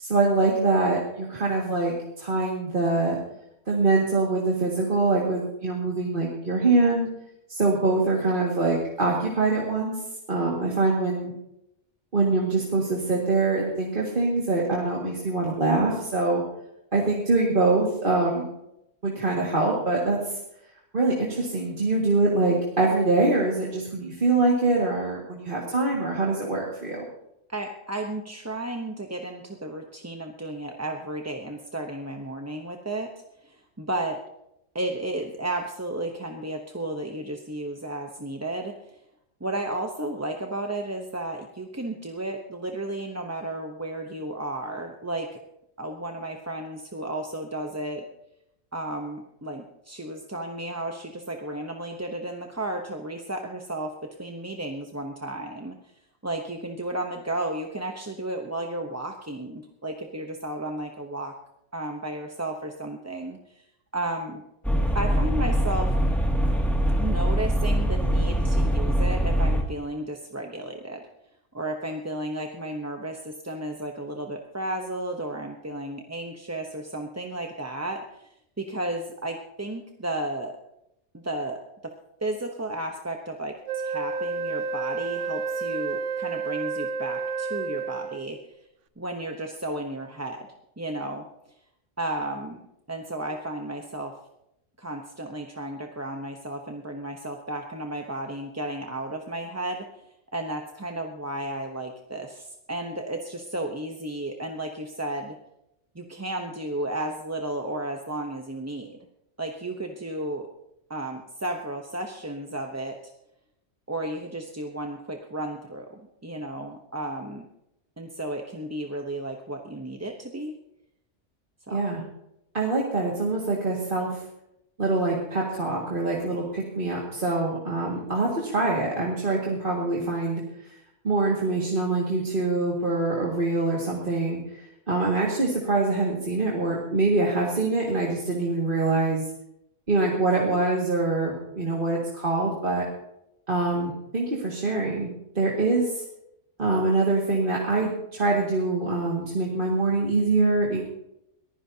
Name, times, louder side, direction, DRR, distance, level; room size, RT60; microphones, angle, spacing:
voice 1, 0.0-3.2 3.7-7.1 7.5-10.0 10.3-11.3 12.1-16.4 16.9-18.5 19.0-20.2 20.9-27.0 121.7-122.0 122.5-124.2 124.8-130.4 131.0-134.4 134.9-139.2 139.9-142.8 143.5-146.0 146.6-150.8, right 3 dB, 45° right, -4 dB, 2.2 m, -24 dB
voice 2, 27.5-33.1 33.4-34.2 34.7-38.9 39.4-45.4 45.8-48.0 48.7-53.9 54.2-55.8 56.2-61.3 61.7-63.7 63.9-64.4 64.9-65.9 67.0-71.0 71.5-80.5 81.1-81.9 82.2-88.4 89.0-90.5 90.8-91.2 92.0-94.1 94.8-99.8 100.3-105.3 105.9-109.0 109.4-110.5 110.9-112.9 113.9-117.5 118.0-120.5 121.7-121.8, right 1 dB, 15° right, 3 dB, 0.8 m, -33 dB
sound 1, 64.6-69.6, right 1 dB, ahead, 2.2 m, -23 dB
Wind instrument woodwind instrument, 83.6-88.4, right 5 dB, 85° right, 1.1 m, -30 dB
22.0 x 15.0 x 2.8 m, 0.82 s
omnidirectional pair, 1.2 m